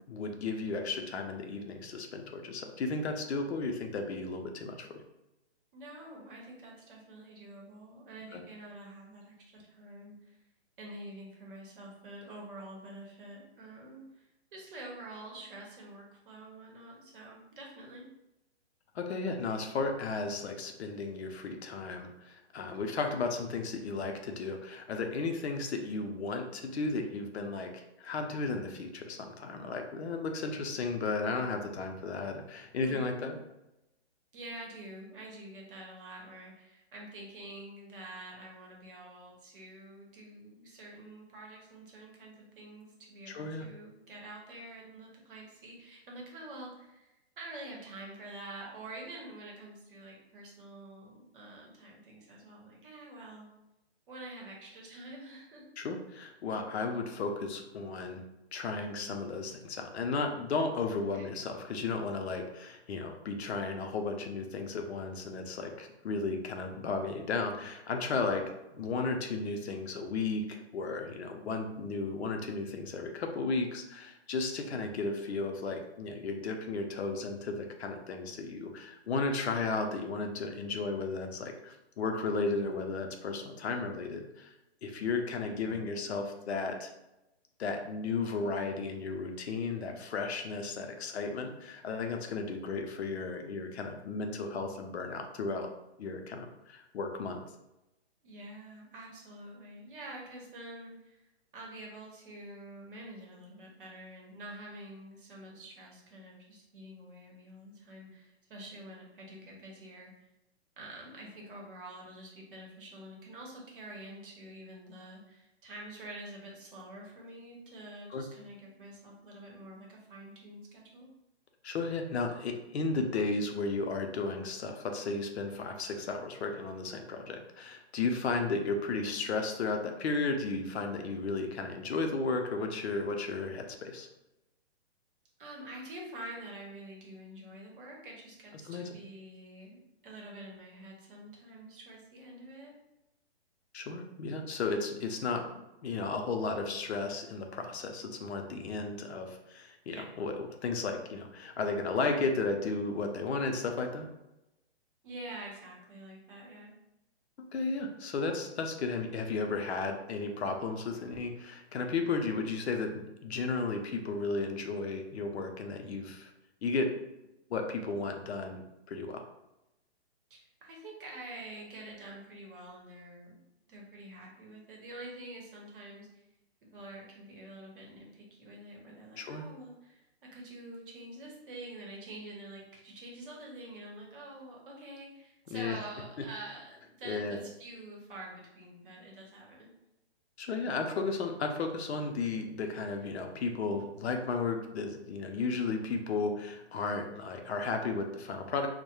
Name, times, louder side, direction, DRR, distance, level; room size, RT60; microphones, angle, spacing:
voice 1, 0.1-5.0 8.3-8.4 18.9-33.4 43.3-43.7 55.8-58.2 58.5-68.4 68.7-84.5 84.8-86.9 87.6-95.7 96.0-97.4 118.1-118.2 121.6-134.1 138.7-138.9 143.7-145.5 145.8-150.3 150.6-154.1 157.4-166.3 166.6-166.9 167.5-169.2 179.2-179.4 185.5-185.8 187.0-187.4 190.4-198.7, left 4 dB, 75° left, 5 dB, 0.5 m, -34 dB
voice 2, 5.7-10.4 10.8-18.1 32.8-33.4 34.3-53.5 54.1-55.7 61.1-61.3 85.4-86.0 98.2-101.2 101.5-110.3 110.8-121.1 135.4-142.7 149.8-150.1 155.0-156.7 170.3-173.4 173.7-176.1 176.6-189.7, right 1 dB, 50° right, -2 dB, 0.8 m, -47 dB
2.3 x 2.1 x 2.8 m, 0.93 s
hypercardioid pair, 145°, 33 cm